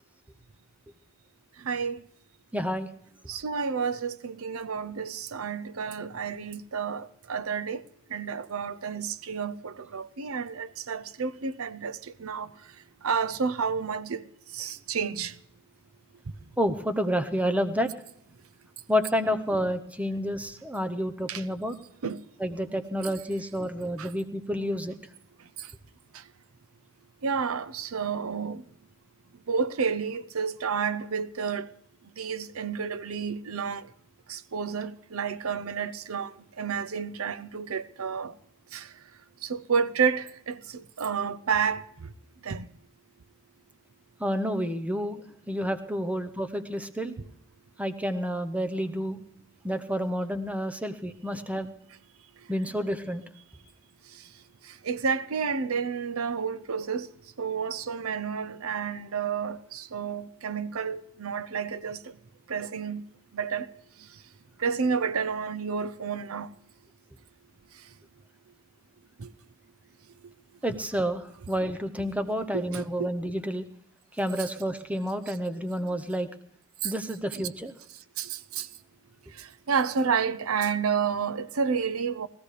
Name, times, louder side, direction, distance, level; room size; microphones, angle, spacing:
voice 1, 1.6-2.0 3.3-7.8 8.1-12.5 13.0-14.2 14.5-15.3 21.3-21.4 22.0-22.2 24.0-24.1 27.2-28.6 29.5-31.7 32.2-33.9 34.3-36.3 36.6-38.3 38.7-38.9 39.4-41.8 42.4-42.7 51.3-51.4 54.8-57.1 57.4-62.0 62.5-63.0 63.3-63.7 64.6-66.5 69.2-69.3 72.5-72.8 74.4-74.5 76.8-76.9 77.3-77.4 78.2-78.7 79.4-82.3, right 6 dB, 80° right, 0.6 m, -30 dB
voice 2, 2.5-2.9 16.6-17.9 18.9-21.8 22.4-24.9 44.2-45.2 45.5-47.1 47.8-49.2 49.6-51.7 52.5-53.2 70.6-73.6 74.2-76.3 76.8-77.7, equal, 5° right, 0.8 m, -29 dB
20.5 x 15.0 x 3.3 m
head